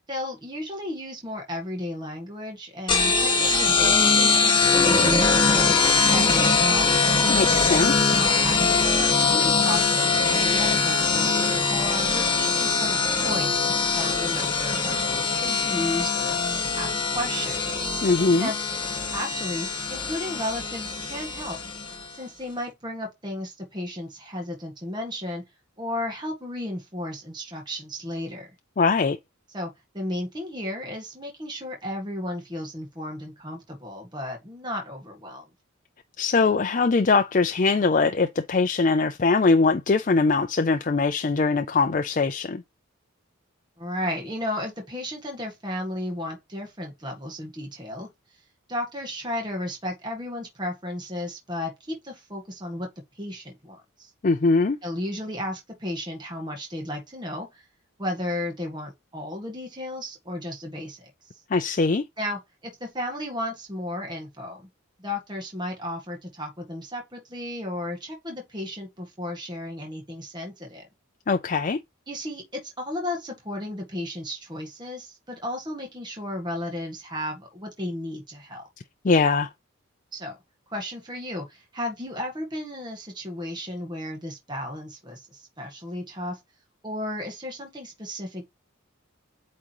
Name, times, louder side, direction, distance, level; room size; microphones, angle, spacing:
voice 1, 0.1-7.1 8.1-17.9 18.4-18.6 19.1-21.6 22.1-25.4 25.8-28.5 29.5-35.4 43.8-48.1 48.7-52.9 53.2-54.1 54.8-57.7 58.0-61.4 62.2-62.4 62.8-64.7 65.0-70.9 72.1-78.6 80.1-80.4 80.7-86.4 86.8-88.4, left 1 dB, 20° right, 1.8 m, -34 dB
sound 1, 2.9-22.0, left 4 dB, 20° left, 1.6 m, -22 dB
voice 2, 7.3-8.2 18.0-18.5 28.8-29.2 36.2-42.6 54.2-54.8 61.5-62.0 71.3-71.8 79.0-79.5, left 4 dB, 35° left, 0.4 m, -22 dB
8.5 x 3.7 x 3.0 m
head